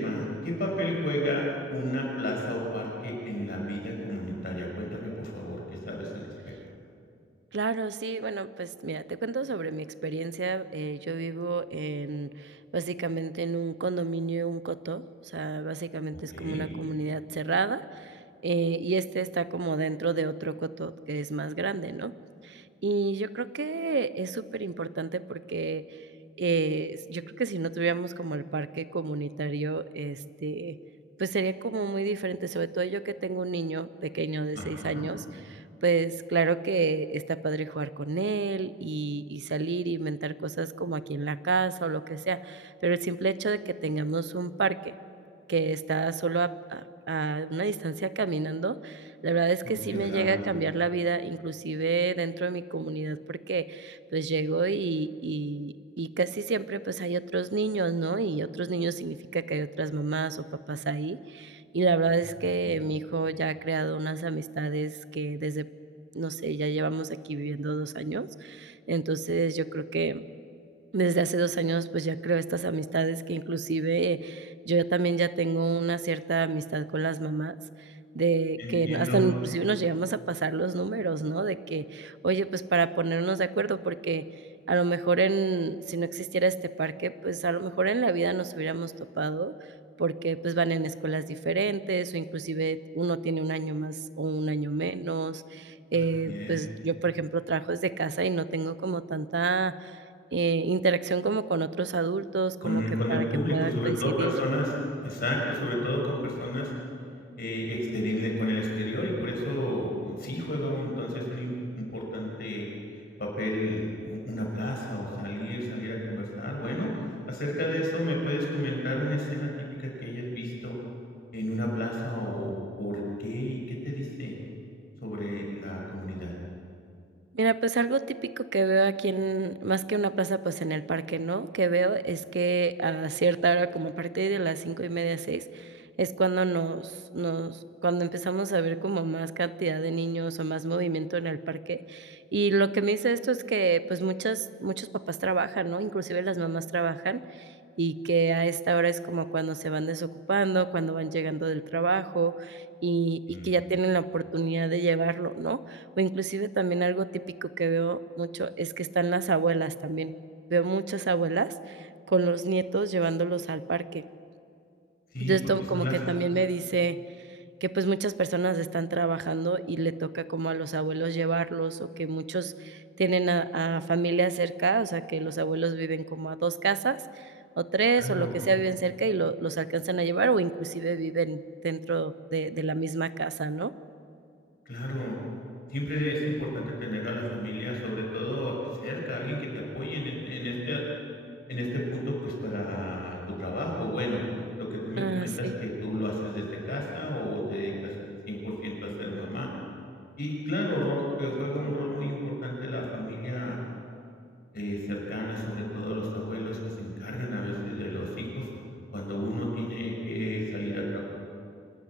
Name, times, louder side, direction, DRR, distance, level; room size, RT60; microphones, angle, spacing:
voice 1, 0.0-6.3 16.3-16.6 34.5-35.1 49.6-50.5 62.6-62.7 78.6-79.2 95.9-96.6 102.6-104.7 105.0-106.7 107.4-112.7 113.2-119.5 119.8-120.8 121.3-122.5 122.8-124.3 125.0-126.3 153.3-153.5 165.1-166.0 178.0-178.3 184.7-185.2 185.7-190.8 191.5-194.2 194.6-198.0 198.3-199.5 200.2-203.6 204.5-208.5 208.9-211.0, equal, 55° left, -1 dB, 6.1 m, -32 dB
voice 2, 7.5-12.3 12.7-15.0 15.3-17.8 18.4-22.1 22.8-25.8 26.4-30.8 31.2-35.2 35.8-44.9 45.5-65.7 66.1-70.2 70.9-77.5 78.1-84.2 84.7-89.5 90.0-99.7 100.3-102.8 103.1-103.2 103.5-104.3 127.3-135.7 136.0-137.6 137.8-147.2 147.8-160.1 160.5-164.0 165.2-167.0 167.6-177.0 177.6-183.7 195.0-195.5, right 4 dB, 70° right, 17 dB, 0.6 m, -28 dB
26.0 x 12.5 x 9.9 m, 2.4 s
head